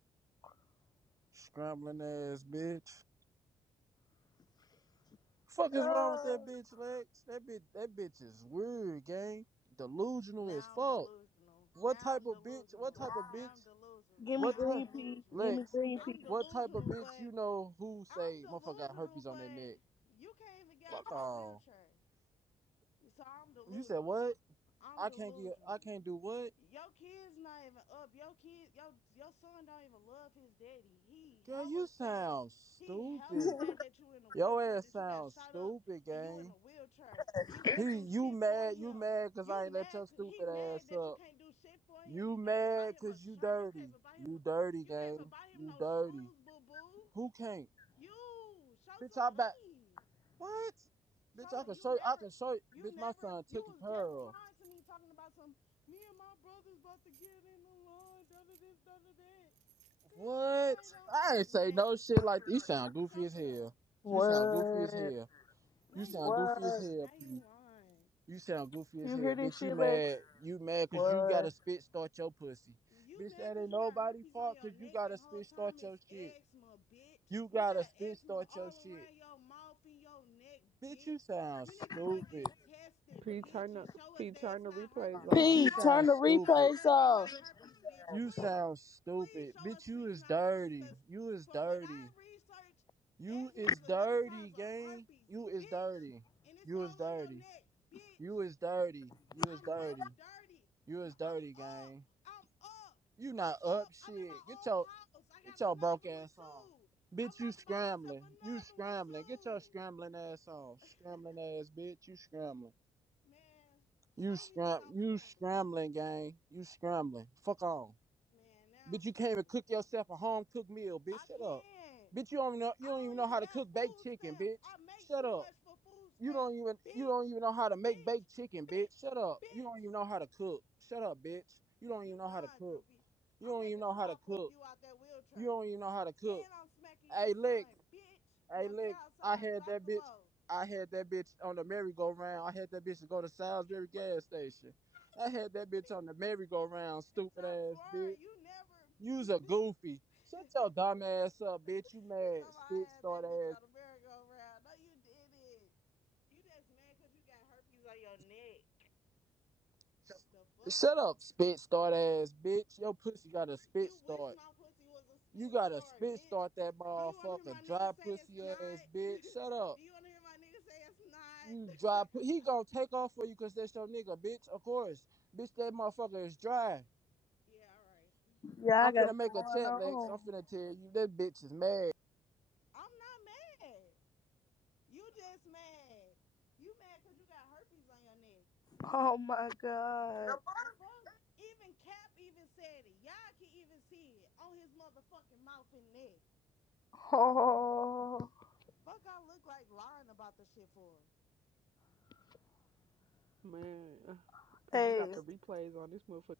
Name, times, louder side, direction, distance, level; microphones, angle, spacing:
voice 1, 1.3-3.0 5.5-9.4 9.8-11.1 11.8-13.5 14.4-14.8 15.3-15.6 16.3-19.7 20.9-21.6 23.7-24.3 25.0-26.5 31.5-32.5 32.9-33.5 34.3-36.5 37.8-41.2 42.1-43.9 44.2-45.2 45.6-46.3 47.2-47.7 49.2-49.5 50.4-50.7 51.3-54.3 60.2-60.8 61.1-63.7 64.1-65.3 65.9-67.4 68.3-72.6 73.2-76.3 77.3-79.0 80.8-81.7 82.0-82.5 85.3-86.7 88.1-92.1 93.2-95.0 95.3-96.2 96.6-97.4 98.2-100.1 100.9-102.0 103.2-104.3 104.7-104.8 105.6-106.6 107.1-112.7 114.2-117.9 118.9-121.6 122.1-124.6 125.1-125.5 126.2-131.4 131.8-132.8 133.4-134.5 135.4-136.4 137.1-137.6 138.5-138.9 139.2-140.0 140.5-144.7 145.2-148.1 149.0-150.0 150.3-152.4 152.7-153.5 160.1-160.2 160.7-164.3 165.3-169.8 171.5-175.0 175.3-176.8 178.8-181.9, right 4 dB, 25° right, 0.9 m, -38 dB
voice 2, 5.8-6.4 13.1-13.3 14.2-16.0 16.8-17.0 33.3-33.7 37.3-37.8 64.0-65.1 66.2-66.8 69.0-70.0 70.9-71.5 81.9-82.0 85.3-87.4 88.0-88.5 93.7-93.8 99.4-99.5 178.4-179.1 179.4-180.1 188.8-190.7 197.0-198.3 204.7-205.2, left 6 dB, 35° left, 0.5 m, -31 dB
voice 3, 10.4-13.0 13.3-15.5 16.0-17.3 18.1-22.0 23.0-24.3 24.8-25.9 26.6-32.4 32.8-35.7 36.1-39.1 39.4-44.4 44.8-47.1 48.0-50.0 51.4-52.3 52.7-55.5 55.9-59.5 60.1-61.1 61.5-61.9 63.1-63.7 64.1-64.6 65.9-68.1 72.9-81.1 81.6-85.8 86.4-88.6 89.1-90.5 90.8-91.0 91.5-92.8 93.3-95.3 95.6-96.1 96.4-97.7 97.9-98.4 99.5-100.7 101.0-101.9 102.2-103.0 103.4-106.9 107.2-109.7 110.8-111.4 113.2-113.8 114.2-115.5 118.3-119.4 121.1-122.1 122.8-126.5 126.8-127.1 127.9-128.1 128.7-128.9 129.4-129.9 131.8-133.0 133.4-135.5 136.2-140.3 144.9-145.1 145.8-145.9 147.4-148.9 149.2-149.5 150.1-150.7 152.2-155.7 156.3-158.9 160.3-160.8 163.8-166.3 166.9-169.4 169.8-172.2 175.6-175.7 177.5-178.4 180.2-180.3 182.7-183.9 184.9-186.2 186.6-188.5 190.6-191.1 191.4-196.2 198.9-201.1, left 11 dB, 70° left, 2.5 m, -57 dB
Keys jangling, 53.8-54.9 55.6-56.2 56.8-57.4 58.0-58.7 59.5-60.4 60.8-62.3 62.9-63.7 64.3-64.8 65.8-66.4 67.0-69.1, right 18 dB, 85° right, 3.6 m, -64 dB
voice 4, 83.2-83.9 84.2-85.6 203.4-204.3 204.7-206.3, right 9 dB, 60° right, 1.6 m, -44 dB
supercardioid pair, 55°, 12 cm